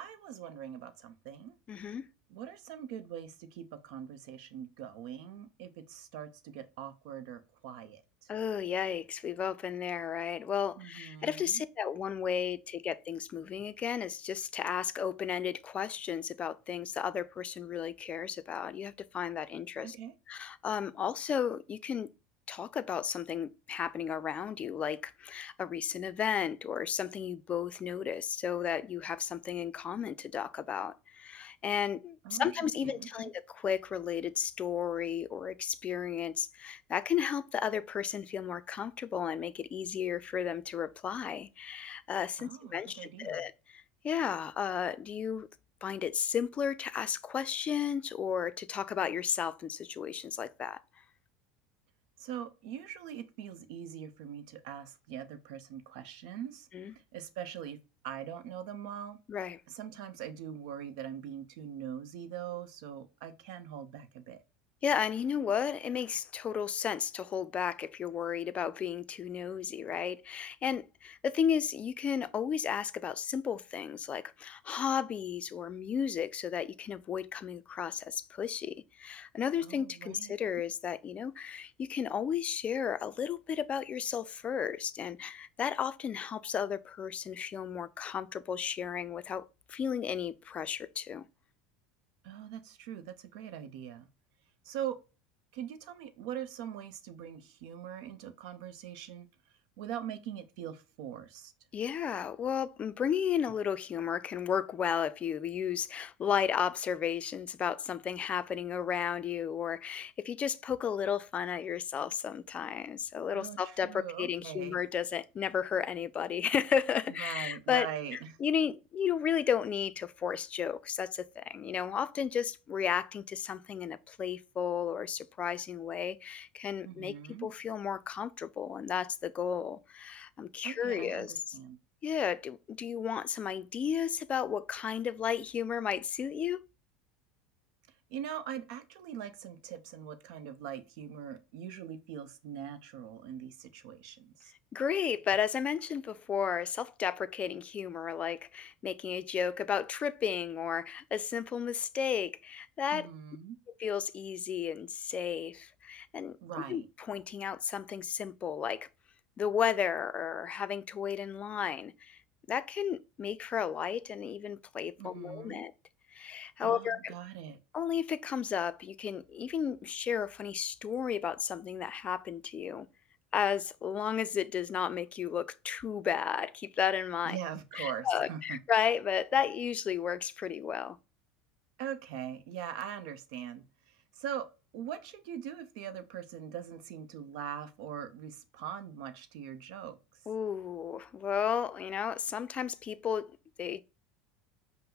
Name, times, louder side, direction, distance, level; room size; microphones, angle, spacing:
voice 1, 0.0-1.6 2.3-8.3 10.8-11.6 19.8-20.1 32.2-32.6 32.8-33.3 42.4-43.4 52.2-56.7 56.9-57.8 58.0-59.2 59.7-64.4 79.6-80.3 92.2-94.1 94.6-95.0 95.5-99.3 99.8-101.5 113.3-114.8 117.1-118.4 126.8-127.5 130.6-131.8 138.1-144.5 152.9-153.6 156.4-156.9 165.0-165.7 166.6-167.6 177.3-178.6 181.8-184.5 184.7-190.0, right 9 dB, 70° right, 0.6 m, -42 dB
voice 2, 1.7-2.1 8.3-19.9 20.3-22.1 22.5-45.5 45.8-50.8 56.7-56.9 59.3-59.6 64.8-91.3 101.7-117.9 118.1-127.1 127.4-131.6 132.0-136.6 144.7-153.1 153.8-156.8 157.1-158.9 159.4-162.2 162.5-165.7 166.1-167.1 167.7-172.9 173.3-177.4 177.8-181.0 190.3-193.8, left 8 dB, 35° left, 0.4 m, -33 dB
5.5 x 2.0 x 3.9 m
hypercardioid pair, 90°, 4 cm